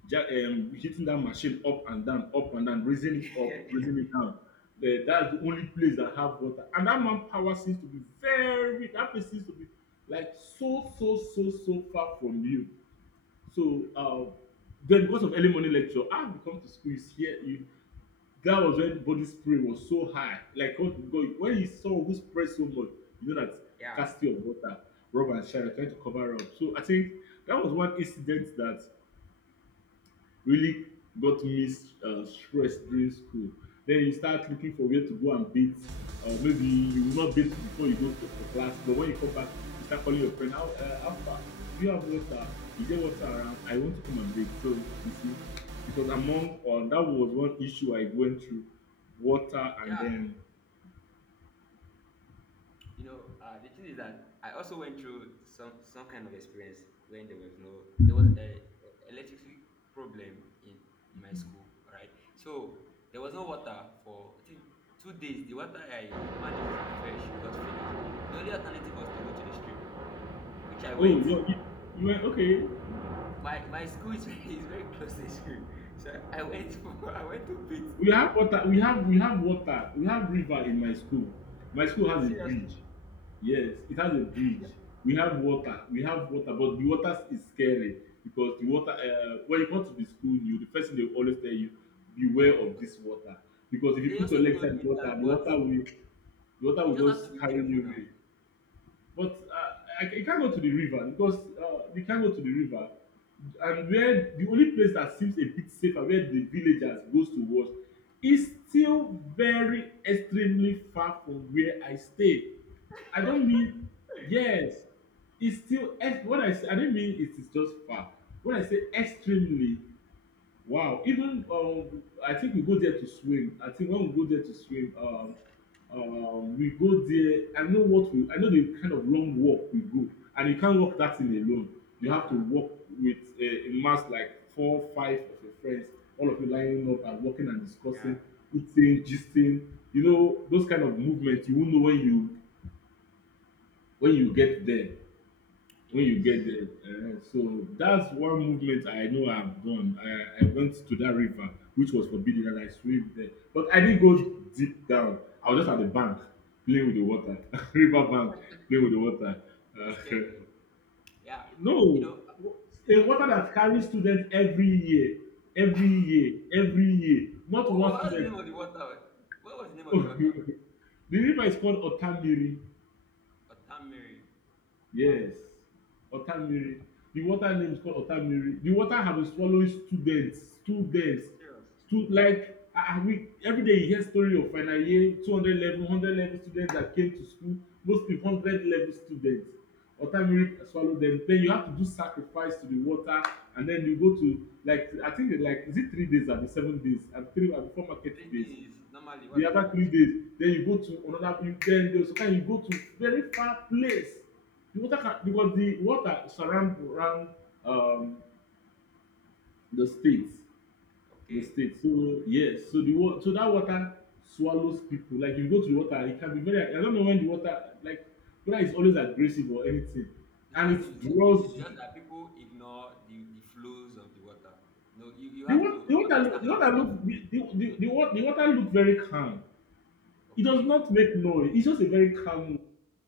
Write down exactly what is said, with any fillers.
ja- um, hitting that machine up and down, up and down, raising it up, raising it down. The, that's the only place that have water, and that manpower seems to be very. That place seems to be like so, so, so, so far from you. So uh, then, because of early morning lecture, I have come to school. Is here you that was when body spray was so high. Like when go- when you saw who spray so much, you know that Yeah. scarcity of water, rub and shine, trying to cover up. So I think that was one incident that really got me uh, stressed during school. Then you start looking for where to go and bathe. Uh, maybe you will not bathe before you go to for class, but when you come back, you start calling your friend. How uh, how far? Do you have water? Is there water around? I want to come and bathe. So you see, it was among uh, that was one issue I went through, water, and Yeah. then You know, uh, the thing is that I also went through some some kind of experience when there was no there was a electricity problem in, in my school. All right, so there was no water for I think two days. The water I managed to fetch got finished. The only alternative was to go to the stream, which I oh, went. you, you, you went okay. My my school is very, is very close to the stream, so I went for I went to beat. We have water. We have we have water. We have river in my school. My school has a Seriously, bridge. Yes, it has a bridge. We have water. We have water, but the water is scary because the water. Uh, when you come to the school, you the first thing they always tell you, beware of this water because if you they put your also legs told inside the me water, that, the but water will the water you will just have to just be carry careful you now. away. But uh, I, you can't go to the river because uh, you can't go to the river. And where the only place that seems a bit safer, where the villagers goes to wash, is still very extremely far from where I stay. I don't mean yes, it's still ex- what I say. I don't mean it is just far. When I say extremely, wow. Even um, I think we go there to swim. I think when we go there to swim, um, um, we go there. I know what we. I know the kind of long walk we go, and you can't walk that thing alone. You have to Yeah, walk with a, a mass like four, five of your friends, all of you lining up and walking and yeah, discussing, eating, gisting. You know those kind of movements. You won't know when you when you get there. When you get yes. there. Uh, so that's one movement I know I've done. I, I went to that river, which was forbidden, and I swim there. But I didn't go deep down. I was just at the bank playing with the water, river bank playing with the water. Scared Uh, me. Yeah, you no, know, a water that carries students every year, every year, every year. Not what, one what was the name student. of the water? What was the name of the water? The river is called Otamiri. Otamiri. Wow. Yes, Otamiri. The water name is called Otamiri. The water have been swallowing students, students, Serious. stu like ah we every day you hear story of final year two hundred level, hundred level students that came to school, mostly hundred level students. Otamiri swallow them. Then you have to do sacrifice to the water, and then you go to like I think it's like is it three days or the seven days and three and four market Three days. days. Normally, The what they other do. three days, then you go to another you then there sometimes you go to very far place. The water can because the water surround around um the state. The Okay. state. So yes, so the wa- so that water swallows people. Like you go to the water, it can be very I don't know when the water like whether it's always aggressive or anything. No, I And it think it's, it's draws just that people ignore the, the flows of the water. No, you, you the have water to the water understand the how water flow. look the, the, the, the, wa- the water look very calm. It does Okay. not make noise. It's just a very calm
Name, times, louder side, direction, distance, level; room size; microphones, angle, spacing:
voice 1, 0.1-4.3 4.8-9.4 10.1-10.3 10.6-12.7 13.6-14.3 14.8-17.6 18.4-22.9 23.2-23.5 24.0-24.8 25.1-27.1 27.5-28.8 30.5-30.8 31.2-33.5 33.9-35.9 36.2-39.5 39.9-41.4 41.8-42.5 42.8-44.9 45.2-45.4 45.9-48.6 49.2-50.3 58.0-58.4 61.3-61.5 71.0-71.4 71.9-72.8 78.0-81.3 81.7-82.6 83.4-84.6 85.0-88.0 88.4-91.7 92.2-93.3 93.7-95.8 96.6-98.0 99.2-102.9 103.4-107.7 108.2-112.5 113.1-113.7 114.3-114.8 115.4-118.1 118.4-119.8 120.7-125.3 125.9-130.1 130.4-131.7 132.0-135.9 136.2-138.2 138.5-139.7 139.9-142.4 144.0-144.9 145.9-151.5 151.8-156.2 156.7-158.4 158.7-159.4 159.8-160.3 161.6-162.1 162.4-162.6 162.9-165.2 165.6-168.3 169.9-170.5 171.1-172.6 174.9-175.3 176.1-176.8 177.1-180.3 180.7-181.2 181.9-187.2 187.4-187.6 187.8-189.4 190.0-198.5 199.3-204.1 204.7-207.3 207.6-208.2 209.7-210.3 211.3-213.9 214.4-218.0 218.5-220.1 220.5-221.6 225.5-229.4 230.4-232.6, left 4 dB, 50° left, 0.4 m, -27 dB
voice 2, 2.9-4.1 23.8-24.1 37.5-37.8 49.8-50.2 53.0-59.7 59.9-60.8 61.1-64.7 65.0-67.9 68.3-69.8 70.7-71.3 73.4-78.1 82.3-82.8 84.3-84.7 92.7-92.8 94.0-95.6 96.8-98.1 112.9-113.7 114.1-114.4 132.0-132.5 137.9-138.2 145.9-146.2 158.3-158.4 159.7-160.5 161.2-162.2 162.9-163.1 165.7-166.1 167.5-170.4 173.5-174.4 174.9-175.2 181.4-181.7 198.1-199.7 211.1-211.6 220.5-224.6 224.9-227.1 230.3-230.7, equal, 5° left, 1.7 m, -45 dB
sound 1, 35.8-46.5, right 1 dB, 60° right, 1.8 m, -42 dB
Airplane Boeing Flyby Right to Left A, 66.1-85.3, right 1 dB, 25° right, 1.9 m, -43 dB
17.0 x 5.8 x 9.9 m
head